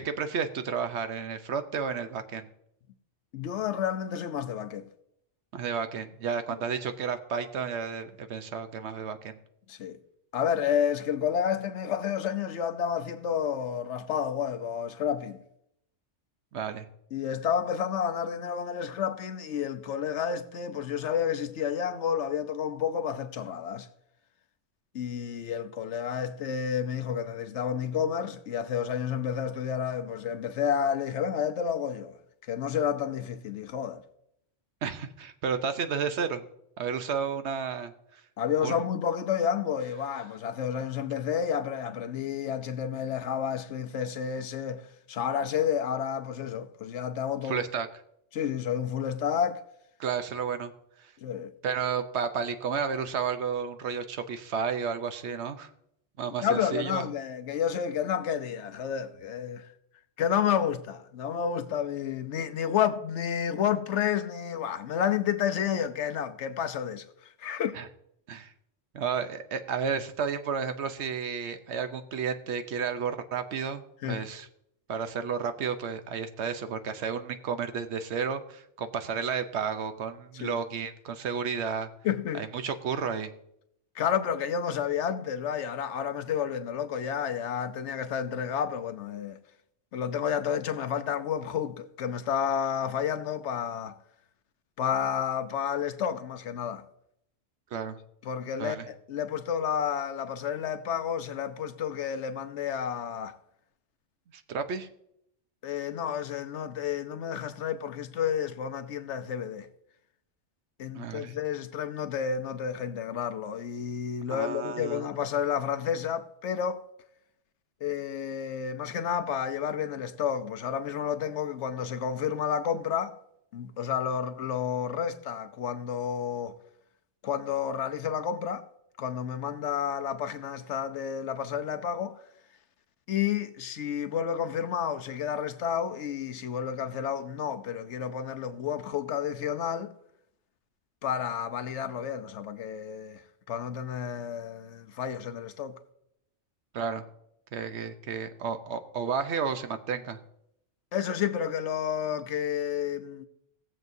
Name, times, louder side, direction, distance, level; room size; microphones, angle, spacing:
voice 1, 0.0-2.5 5.5-9.4 16.5-16.9 34.8-36.5 36.8-38.2 38.6-38.7 47.5-47.9 50.0-50.7 51.6-55.7 56.2-57.1 67.7-67.9 68.3-68.5 68.9-74.5 74.9-81.9 82.4-83.3 97.7-98.0 98.6-98.9 104.3-104.9 110.9-111.3 114.3-115.1 146.7-147.0 147.5-150.2, right 6 dB, 75° right, 1.0 m, -32 dB
voice 2, 3.3-4.8 9.7-10.0 10.3-15.4 17.1-23.9 24.9-32.2 32.5-34.0 38.4-47.6 48.3-49.6 51.2-51.5 56.4-59.7 60.2-67.8 74.0-74.3 80.4-80.6 82.0-82.4 83.9-89.4 89.9-94.0 94.8-96.8 98.2-103.4 105.6-109.7 110.8-116.8 117.8-123.1 123.5-126.5 127.2-128.7 129.0-132.2 133.1-139.9 141.0-143.2 143.5-145.7 150.9-153.3, left 8 dB, 80° left, 1.0 m, -30 dB
19.0 x 7.5 x 2.7 m
omnidirectional pair, 1.2 m